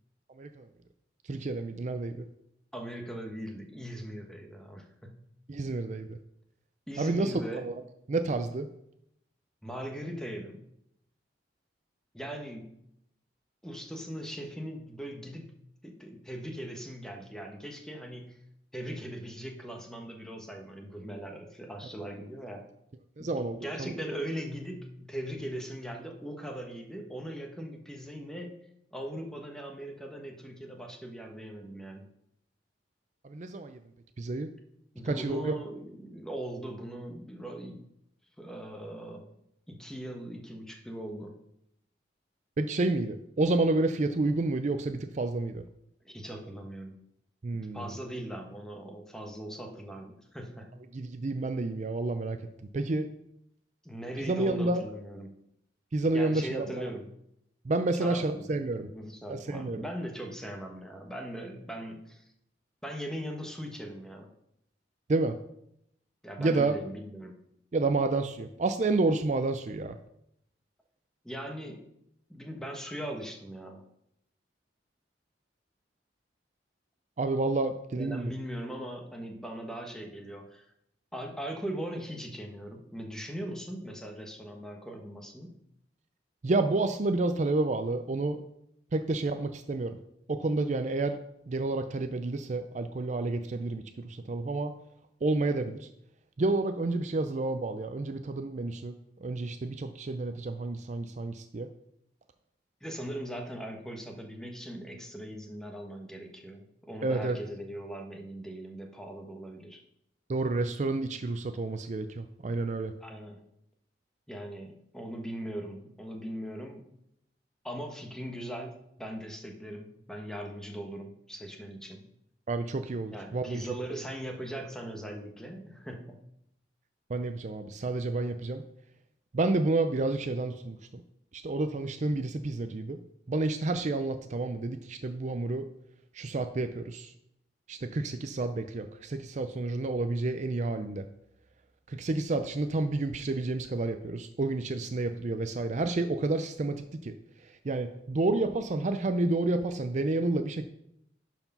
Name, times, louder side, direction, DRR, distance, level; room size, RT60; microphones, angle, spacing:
voice 1, 1.3-2.2 5.5-6.2 7.0-7.7 8.1-8.7 23.2-23.9 33.2-33.8 34.2-34.5 35.0-35.5 42.6-45.6 47.4-47.8 50.9-52.4 52.7-53.1 54.2-54.8 55.9-56.7 57.7-58.9 59.3-59.8 65.1-65.4 66.4-66.7 67.7-70.0 77.2-78.3 86.4-88.4 88.9-90.0 90.3-91.2 91.5-94.7 95.2-95.9 96.4-98.9 99.2-101.7 107.0-107.4 110.3-112.9 122.5-124.0 127.1-128.6 129.3-131.0 131.3-133.0 133.3-135.7 136.1-137.1 137.7-141.0 141.9-147.1 147.4-150.7, right 2 dB, 40° right, 9 dB, 0.4 m, -30 dB
voice 2, 2.7-5.2 6.9-7.7 9.6-10.6 12.1-12.7 13.6-15.5 15.8-18.4 18.7-22.7 23.2-23.3 23.6-28.5 28.9-32.1 34.9-37.8 38.4-39.3 39.7-41.3 46.0-47.0 47.7-50.7 53.8-55.3 56.1-57.1 58.0-62.3 62.8-64.3 66.2-67.4 71.2-71.9 72.3-73.8 77.9-80.7 81.1-85.5 102.8-109.8 113.0-113.4 114.3-116.8 117.6-122.0 123.1-126.2, equal, 5° left, 3 dB, 1.1 m, -40 dB
11.5 x 4.6 x 5.4 m, 0.77 s
head